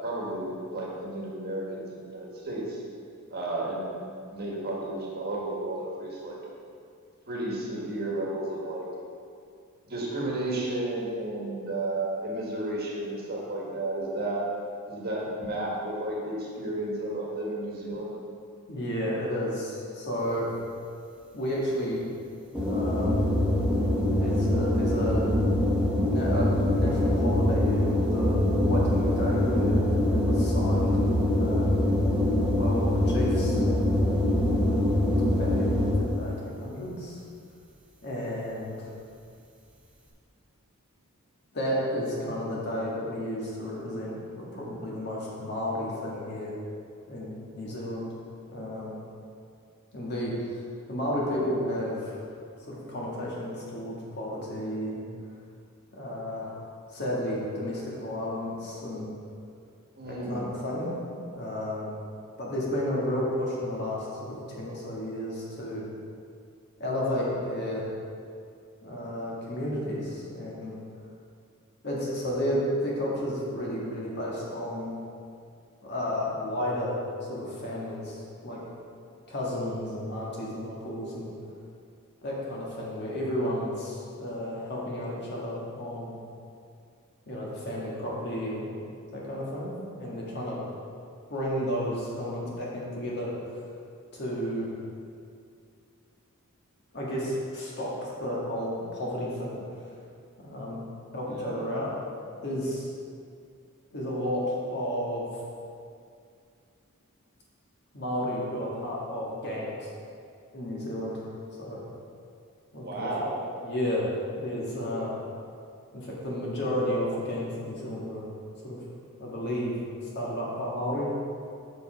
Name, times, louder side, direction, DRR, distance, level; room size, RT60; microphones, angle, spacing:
voice 1, 0.0-2.8 3.3-4.0 4.3-6.4 7.3-8.9 9.8-14.4 14.9-18.1 60.0-60.5 60.8-61.3 101.3-101.6 112.8-113.4, right 1 dB, 45° right, -3 dB, 1.4 m, -33 dB
voice 2, 18.7-20.5 21.3-22.0 22.6-23.2 24.2-25.3 26.0-29.8 30.1-31.7 32.6-33.6 35.4-37.2 38.0-38.8 41.5-46.6 47.1-48.1 48.5-48.9 49.9-50.6 50.9-52.2 52.7-55.0 55.9-56.5 56.9-59.1 60.0-60.9 61.2-61.9 62.4-65.8 66.8-67.9 68.8-70.7 71.8-75.0 75.8-78.6 79.3-81.3 82.2-86.2 87.3-88.7 89.1-90.6 91.3-93.3 94.1-94.7 96.9-99.6 100.4-100.8 101.1-101.9 102.4-102.9 103.9-105.4 107.9-109.9 110.5-111.2 111.6-111.8 112.7-113.1 113.6-114.1 114.3-115.1 115.9-118.2 118.6-118.8 119.2-119.8 120.1-121.1, equal, 50° left, -5 dB, 1.7 m, -32 dB
sound 1, 22.5-36.2, left 1 dB, 5° right, 0.9 m, -24 dB
6.8 x 5.3 x 5.0 m, 2.3 s
head